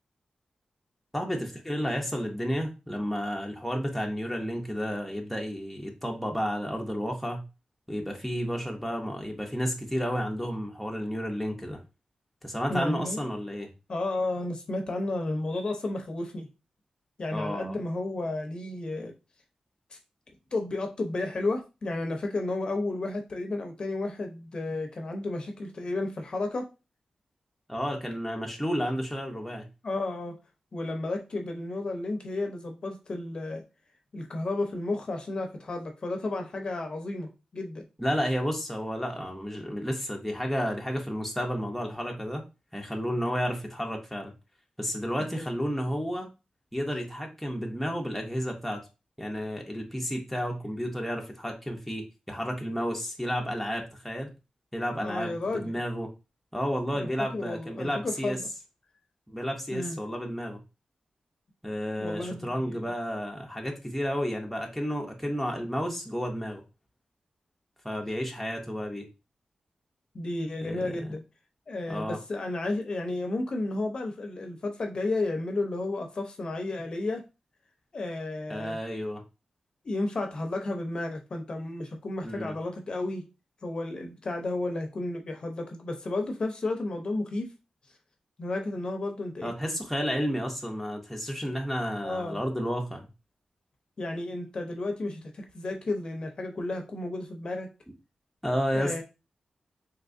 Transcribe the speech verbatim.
صاحبي، تفتكر ايه اللي هيحصل للدنيا لما الحوار بتاع النيورال لينك ده يبدأ ي- يتطبق بقى على أرض الواقع، ويبقى فيه بشر بقى، ما- يبقى فيه ناس كتير قوي عندهم حوار النيورال لينك ده؟ انت سمعت عنه يعني اصلا ولا ايه؟ اه آه، انا سمعت عنه. الموضوع ده اصلا مخوفني. يعني على قد اه. ما هو ليه تطبيقات طبية حلوة، يعني انا فاكر ان هو اول واحد تقريبا او تاني واحد آه، كان عنده مشاكل تقريبا في الحركة. اه، كان مشلول، عنده شلل رباعي. اه آه، ولما ركب النيورال لينك هي اللي ظبطت ال- الكهرباء في المخ عشان يعرف يتحرك، فده طبعا حاجة عظيمة جدا. لا لا، هي بص، هو لا، مش لسه، دي حاجة دي حاجة في المستقبل. موضوع الحركة ده هيخلوه ان هو يعرف يتحرك فعلا. بس دلوقتي خلوه ان هو يقدر يتحكم بدماغه بالأجهزة بتاعته. يعني البي سي بتاعه، الكمبيوتر، يعرف يتحكم فيه، يحرك الماوس، يلعب ألعاب. تخيل، يلعب اه يا ألعاب راجل، بدماغه. اه والله، على بيلعب فكرة كان على بيلعب فكرة سي تحرك. اس بيلعب سي اس امم والله بدماغه. آه والله شطرنج دي بقى، حاجات كتير قوي يعني، بقى أكنه أكنه الماوس جوه دماغه، فبيعيش حياته بقى بيه. دي جميلة اه. جدا. آه، بس آه. أنا عايز يعني ممكن إن هو بقى الف- الفترة الجاية يعملوا اللي هو أطراف صناعية آلية. آه، ايوه. ينفع تحركها بدماغك، فأنت مش هتكون محتاج امم. عضلاتك قوي. هو ال- البتاع ده هو اللي هيكون بيحركك، بس برضه في نفس الوقت الموضوع مخيف لدرجة إن هو برضه أنت اه، إيه. تحسه خيال علمي اصلا، ما تحسوش ان احنا على آه ارض الواقع. يعني أنت دلوقتي مش هتحتاج تذاكر لأن الحاجة كلها هتكون موجودة في دماغك. اه يا اسطى. آه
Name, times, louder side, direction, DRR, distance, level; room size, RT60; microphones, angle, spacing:
voice 1, 1.1-7.4 7.9-11.8 12.4-13.7 17.3-17.8 27.7-29.7 38.0-42.4 42.7-44.3 44.8-46.3 46.7-48.8 49.2-54.3 54.7-56.1 56.5-58.4 59.3-60.6 61.6-66.6 67.8-69.1 70.6-71.0 71.9-72.2 78.5-79.2 82.2-82.6 89.4-93.1 98.4-99.0, equal, ahead, 0 dB, 0.6 m, -31 dB
voice 2, 12.7-13.2 13.9-16.5 17.2-19.1 19.9-20.0 20.5-26.7 29.8-30.4 30.7-33.6 34.1-37.9 45.3-45.4 55.0-55.7 57.0-58.4 59.7-60.0 62.0-62.8 70.1-71.2 71.7-77.2 77.9-78.8 79.8-83.3 83.6-87.5 88.4-89.5 92.0-92.4 94.0-97.7 98.7-99.0, left 2 dB, 45° left, 3 dB, 0.6 m, -32 dB
3.6 x 2.8 x 2.5 m, 0.28 s
wide cardioid pair, 165°, 2 cm